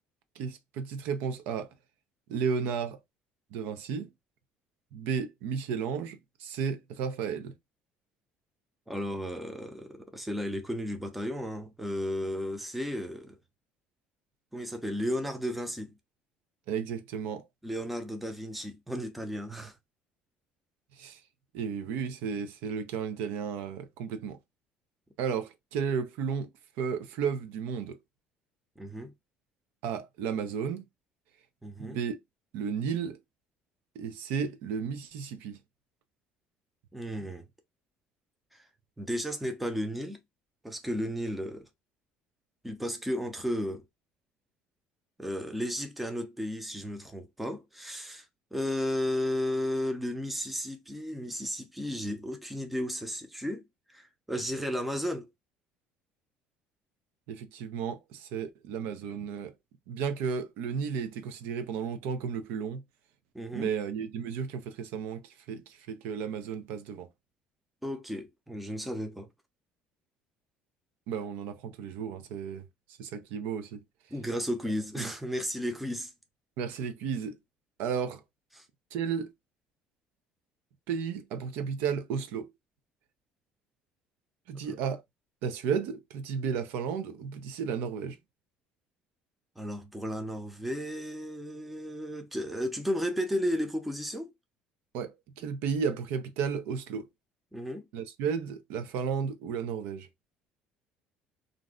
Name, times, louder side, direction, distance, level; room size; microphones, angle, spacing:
voice 1, 0.4-1.7 2.3-3.0 3.5-4.1 4.9-7.5 16.7-17.5 21.0-21.2 21.5-24.4 25.2-26.5 26.8-28.0 29.8-30.8 31.8-32.2 32.5-33.2 34.0-35.6 57.3-59.5 59.9-62.8 63.5-67.1 71.1-72.6 73.0-73.8 75.0-75.1 76.6-77.4 77.8-78.2 78.9-79.3 80.9-82.5 84.5-85.0 85.4-88.2 94.9-97.1 97.9-100.1, right 6 dB, 80° right, 0.5 m, -33 dB
voice 2, 8.9-13.3 14.5-15.9 17.6-19.7 28.8-29.1 31.6-32.0 36.9-37.4 39.0-40.2 40.6-41.7 42.6-43.8 45.2-48.2 48.5-53.6 53.9-55.3 63.3-63.7 67.8-69.3 74.1-76.1 78.6-78.7 89.6-94.3 97.5-97.9, equal, 5° right, 0.5 m, -34 dB
2.5 x 2.1 x 3.5 m
cardioid pair, 160°, 3 cm